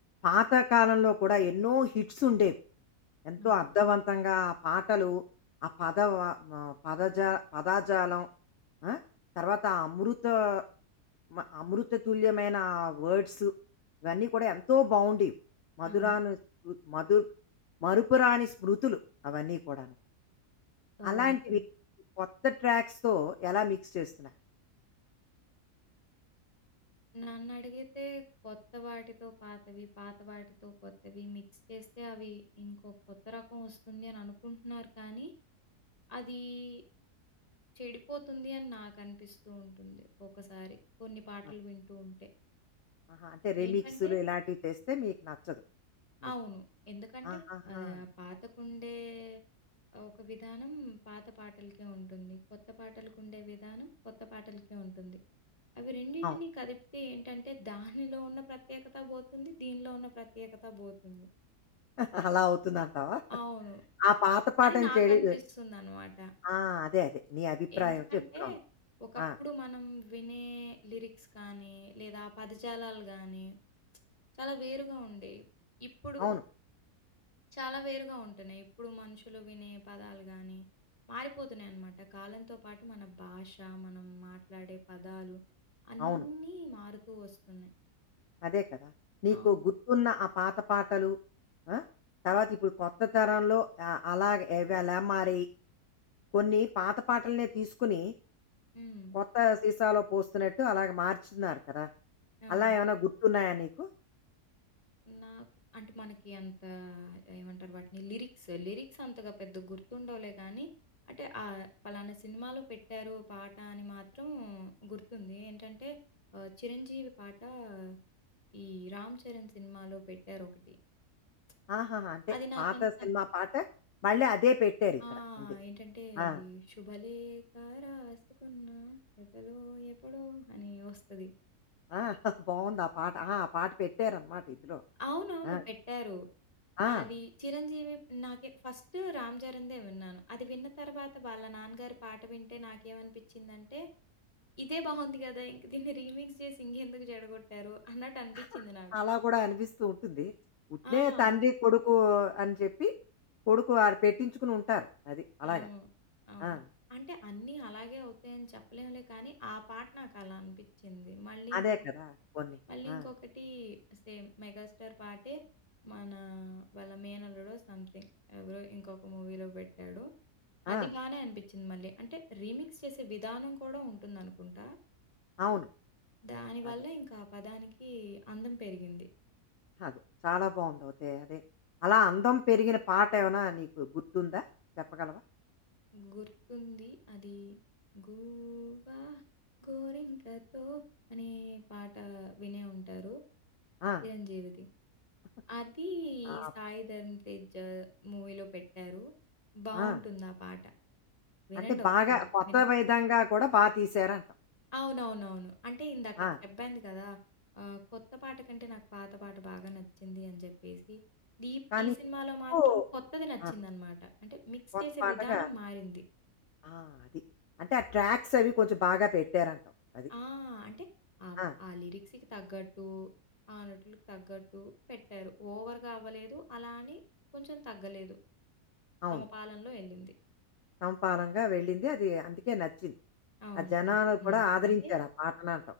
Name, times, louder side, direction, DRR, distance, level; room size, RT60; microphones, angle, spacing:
voice 1, 0.2-2.6 3.3-5.2 5.6-8.3 8.8-9.0 9.4-10.6 11.3-13.5 14.0-15.3 15.8-16.4 16.6-17.3 17.8-19.9 21.0-21.6 22.2-24.3 43.2-45.5 47.2-48.0 56.2-56.4 62.0-63.2 64.0-65.4 66.4-68.5 69.2-69.3 76.2-76.4 86.0-86.2 88.4-88.9 89.2-91.2 91.7-91.8 92.2-95.5 96.3-98.1 99.1-101.9 102.5-103.9 121.7-122.2 122.6-123.6 124.0-125.0 126.2-126.4 131.9-134.8 135.5-135.6 136.8-137.1 148.4-148.6 148.9-150.3 150.9-152.9 153.5-155.7 156.4-156.6 161.5-162.6 162.9-163.0 170.7-170.9 175.4-175.7 179.8-179.9 180.2-181.4 181.8-183.9 184.1-184.4 184.9-185.2 193.8-194.0 196.3-196.5 199.8-200.0 201.6-204.2 206.2-206.4 211.7-211.9 212.5-212.8 213.4-213.5 214.7-215.5 216.6-217.0 217.6-219.6 219.9-220.1 221.4-221.5 229.0-229.2 230.8-232.9 233.6-235.6, left 8 dB, 60° left, 9 dB, 0.8 m, -29 dB
voice 2, 15.8-16.2 21.0-21.6 27.1-32.9 33.2-35.3 36.1-36.8 37.8-42.1 43.6-44.1 46.2-47.4 47.7-49.4 49.9-52.4 52.8-55.2 55.7-61.3 63.3-63.8 64.6-66.3 67.7-68.6 69.0-73.6 74.4-75.4 75.8-76.4 77.5-80.6 81.1-85.4 85.9-87.7 89.3-89.6 98.7-99.2 102.4-102.8 105.1-105.5 105.7-110.7 111.1-116.0 116.3-118.0 118.5-120.8 122.3-123.1 125.0-131.3 135.0-136.3 136.8-143.9 144.6-148.9 150.8-151.4 155.4-155.9 156.3-156.6 156.9-161.7 162.7-163.8 164.1-165.4 165.8-170.1 170.7-174.8 176.2-179.1 185.9-187.6 187.9-189.2 189.6-190.8 191.1-193.2 194.0-194.7 195.5-199.1 199.5-200.6 201.5-202.6 204.7-207.2 207.5-211.0 211.4-216.0 220.1-220.9 221.2-223.1 223.5-227.0 227.3-228.2 229.1-230.1 233.4-235.0, left 1 dB, 25° left, 6 dB, 1.7 m, -43 dB
11.0 x 6.2 x 6.5 m, 0.38 s
omnidirectional pair, 1.7 m